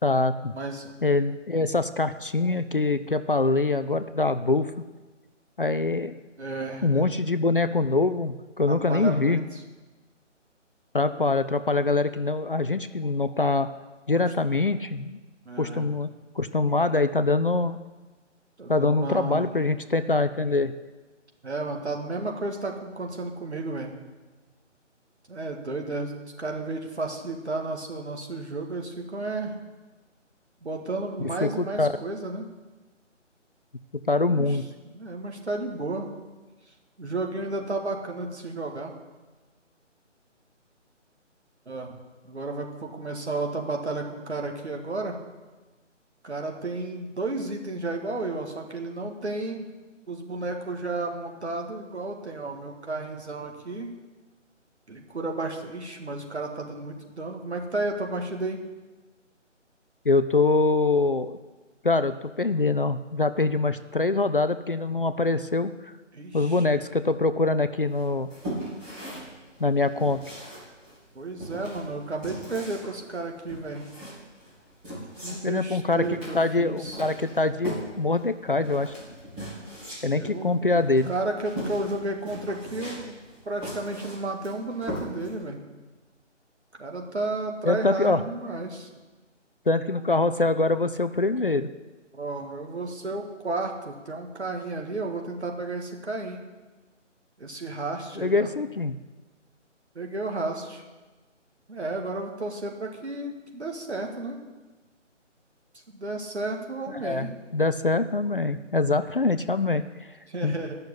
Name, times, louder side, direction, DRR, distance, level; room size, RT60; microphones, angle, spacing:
voice 1, 0.0-0.5 1.0-4.7 5.6-6.1 6.8-9.4 10.9-13.7 14.1-15.2 15.6-16.1 16.4-17.8 18.7-20.7 31.4-31.9 34.1-34.6 60.1-61.4 61.8-65.9 66.3-68.3 69.6-70.2 75.4-78.9 80.0-81.1 87.6-88.2 89.7-91.7 98.2-99.0 107.0-109.8 110.4-110.5, left 3 dB, 45° left, 12 dB, 0.4 m, -24 dB
voice 2, 0.5-1.0 6.4-7.1 8.7-9.4 11.2-11.3 14.2-14.3 15.5-15.8 18.6-19.5 21.4-23.9 25.3-29.5 30.6-32.5 34.3-34.5 34.9-36.1 37.0-38.9 41.7-42.0 42.2-45.2 46.2-49.7 50.1-53.9 54.9-58.6 66.1-66.8 71.2-73.9 75.2-77.0 80.2-80.7 81.1-83.2 83.5-85.6 86.8-88.9 92.1-96.4 97.4-98.5 100.0-100.8 101.7-104.4 105.9-107.3 110.3-110.8, right 2 dB, 60° right, 2 dB, 1.9 m, -32 dB
sound 1, 67.9-85.4, equal, 10° right, 2.6 m, -39 dB
10.5 x 6.5 x 8.5 m, 1.2 s
figure-of-eight pair, 150°, 37 cm